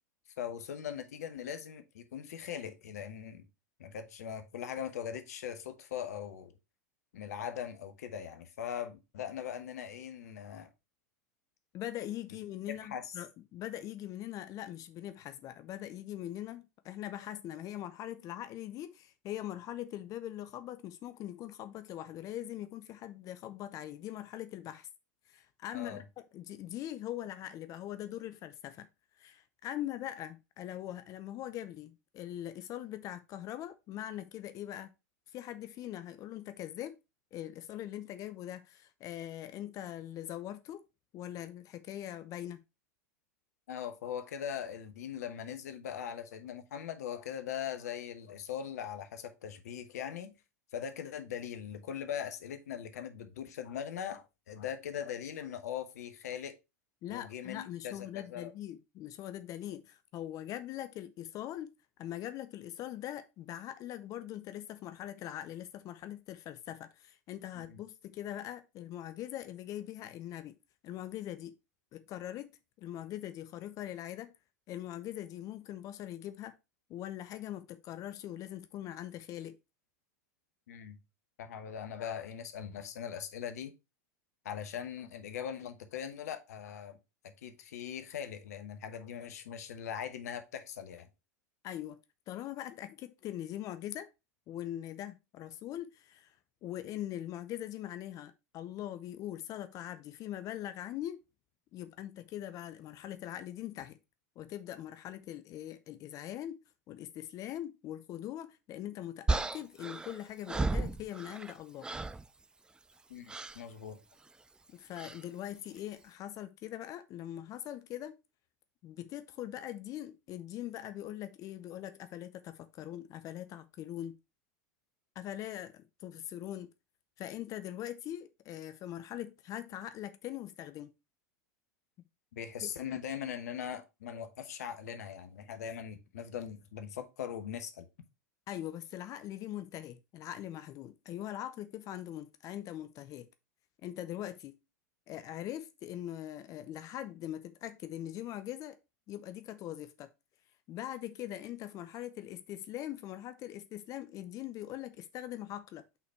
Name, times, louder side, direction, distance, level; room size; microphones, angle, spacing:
voice 1, 0.4-3.5 3.8-6.5 7.1-10.7 12.8-13.2 25.7-26.0 43.7-50.3 50.7-56.5 57.1-58.5 67.6-67.8 80.7-81.0 81.4-83.7 84.4-87.0 87.2-91.1 113.1-114.0 132.3-137.8, left 9 dB, 70° left, 1.0 m, -40 dB
voice 2, 11.7-24.9 25.3-26.0 26.3-28.9 29.2-34.9 35.3-37.0 37.3-40.8 41.1-42.6 57.0-61.7 62.0-70.6 70.8-71.5 71.9-72.5 72.8-74.3 74.7-76.5 76.9-79.6 91.6-92.0 92.3-94.1 94.5-96.3 96.6-101.2 101.7-104.0 104.4-106.6 106.9-111.9 114.7-118.2 118.8-124.2 125.1-126.7 127.2-130.9 132.6-132.7 138.5-143.3 143.8-144.6 145.1-148.8 149.1-150.1 150.7-155.8, left 12 dB, 40° left, 0.7 m, -42 dB
sound 1, 109.3-111.6 111.8-112.2 113.3-113.6 115.0-115.2, right 3 dB, 10° right, 0.4 m, -34 dB
5.8 x 4.1 x 4.5 m
hypercardioid pair, 95°, 9 cm